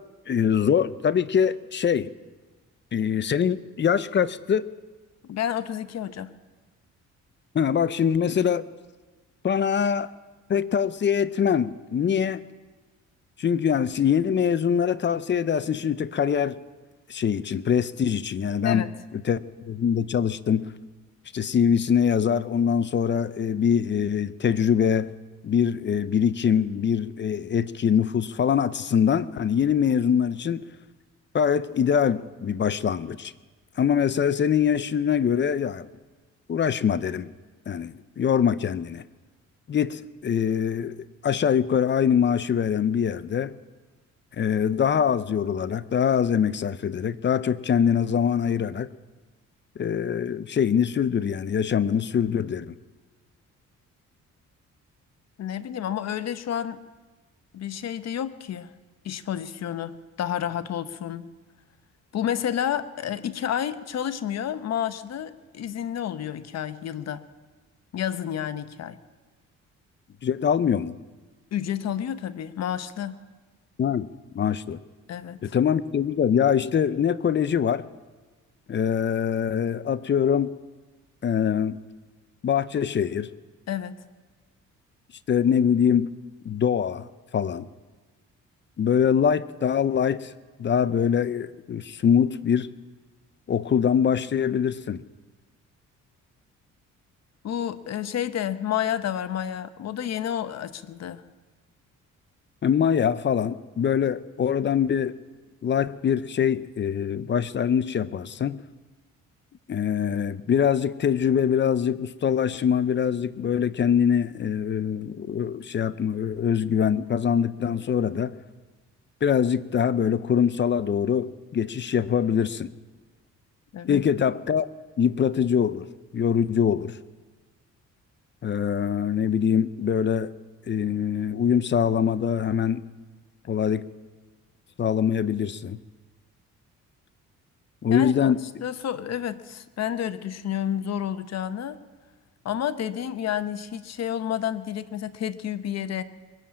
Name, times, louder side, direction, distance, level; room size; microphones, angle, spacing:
voice 1, 0.3-2.1 2.9-4.7 7.5-8.7 9.4-10.1 10.5-12.4 13.4-16.6 17.1-20.7 21.3-25.1 25.4-30.6 31.3-33.3 33.8-35.9 36.5-37.3 37.7-39.0 39.7-43.5 44.4-48.9 49.8-52.7 70.2-70.9 73.8-74.1 74.3-74.8 75.4-77.9 78.7-80.5 81.2-81.8 82.4-83.3 85.3-86.1 86.4-87.1 87.3-87.7 88.8-90.3 90.6-92.7 93.5-95.0 102.6-105.2 105.6-108.6 109.7-118.3 119.2-122.7 123.8-124.7 125.0-125.9 126.1-127.0 128.4-130.3 130.7-132.8 133.5-133.9 134.8-135.8 137.8-138.4, left 8 dB, 40° left, 0.6 m, -23 dB
voice 2, 5.3-6.3 18.6-18.9 55.4-56.8 57.5-58.7 59.0-61.3 62.1-67.3 67.9-69.0 71.5-73.2 75.1-75.4 83.7-84.0 97.4-101.2 123.7-124.0 137.9-138.3 138.6-141.8 142.4-146.0, left 10 dB, 60° left, 0.9 m, -30 dB
22.0 x 7.4 x 8.7 m
cardioid pair, 90°, 30 cm